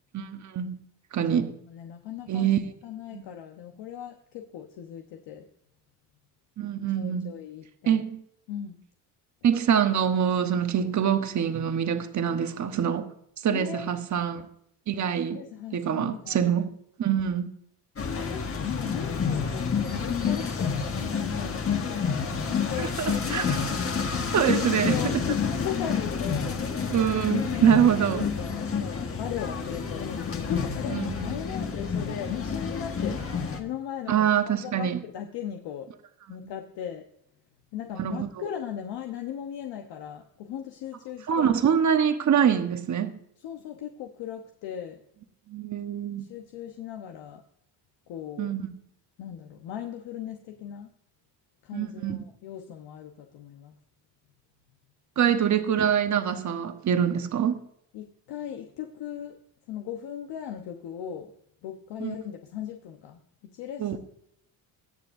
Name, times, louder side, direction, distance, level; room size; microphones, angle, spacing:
voice 1, 0.1-0.8 1.1-1.5 2.3-2.7 3.1-3.2 6.6-7.3 7.9-8.2 9.4-14.5 14.9-15.4 15.7-16.7 17.0-17.5 22.8-23.6 24.3-25.2 26.9-28.3 30.9-31.3 34.1-35.0 36.4-36.5 38.0-38.3 41.3-43.1 45.5-46.3 48.4-48.7 51.7-52.2 55.2-57.6 62.0-62.2 63.8-64.0, right 8 dB, 40° right, 1.1 m, -25 dB
voice 2, 1.2-2.5 2.8-5.5 6.9-8.0 8.5-8.8 13.5-13.9 15.3-16.5 18.0-22.9 23.2-23.8 24.9-26.7 27.5-27.7 28.1-33.2 33.6-35.9 36.3-37.0 37.7-41.6 43.4-45.0 46.3-47.4 48.1-48.5 49.2-50.9 51.6-53.7 55.3-55.4 57.9-59.4 59.7-61.3 61.6-64.0, left 9 dB, 75° left, 1.1 m, -38 dB
sound 1, 18.0-33.6, left 6 dB, 30° left, 1.5 m, -29 dB
19.5 x 6.8 x 2.6 m
cardioid pair, 105°, 42 cm